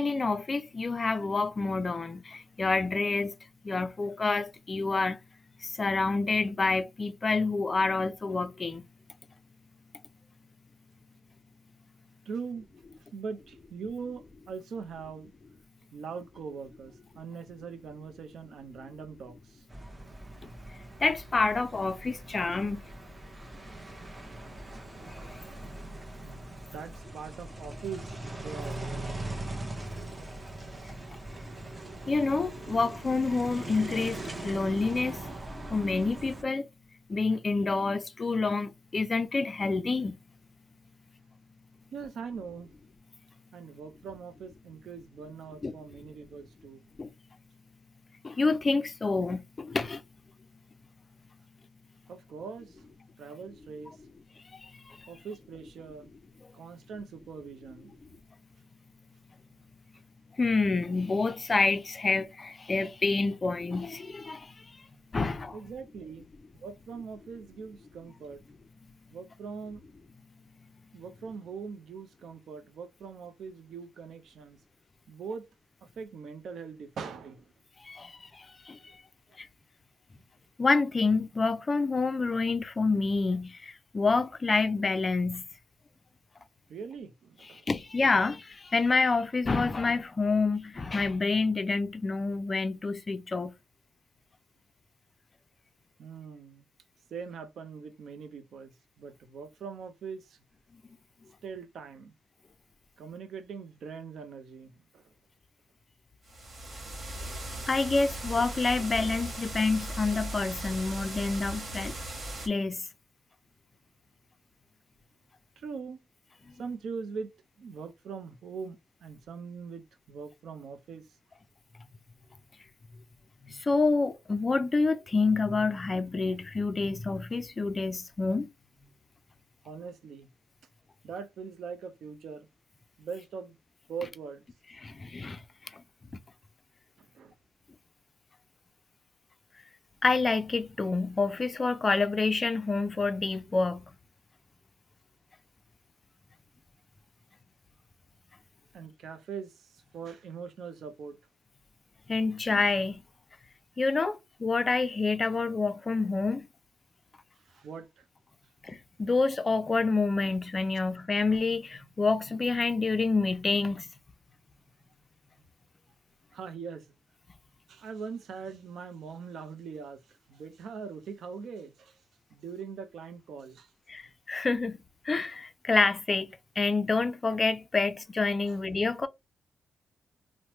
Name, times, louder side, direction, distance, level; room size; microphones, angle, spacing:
voice 1, 0.0-3.3 3.6-5.2 5.6-8.8 21.0-22.8 29.5-29.6 32.1-35.2 35.7-36.7 37.1-40.2 45.6-45.7 47.0-47.1 48.2-50.0 54.5-55.1 60.4-64.7 65.1-65.6 77.8-78.8 79.4-79.5 80.6-85.4 87.7-93.5 107.7-111.9 112.5-112.9 123.5-128.5 134.8-135.4 135.7-135.8 140.0-143.8 152.1-153.0 153.8-156.5 158.6-163.9 173.9-174.8 175.0-179.1, left 3 dB, 35° left, 0.3 m, -28 dB
voice 2, 12.3-12.7 13.1-15.3 15.9-19.7 26.2-26.4 26.7-29.4 41.9-42.7 43.5-46.8 52.1-52.8 53.2-54.0 55.1-56.1 56.5-58.0 65.5-66.3 66.5-68.4 69.1-69.8 70.9-74.6 75.1-75.5 75.8-77.5 86.7-87.7 96.0-96.7 97.1-98.7 99.0-100.4 101.4-102.1 103.0-105.0 115.6-116.0 116.6-117.3 117.6-121.0 129.7-130.3 131.0-132.5 133.0-133.6 133.9-134.4 137.0-137.3 148.7-151.2 157.5-158.1 166.3-166.8 167.7-170.0 170.3-172.0 172.3-173.7 178.5-178.6, right 5 dB, 75° right, 0.5 m, -42 dB
sound 1, 19.7-36.4, right 2 dB, 20° right, 0.7 m, -41 dB
sound 2, 106.2-112.5, right 1 dB, 50° right, 1.3 m, -38 dB
3.0 x 2.0 x 2.9 m
cardioid pair, 90°, 0 cm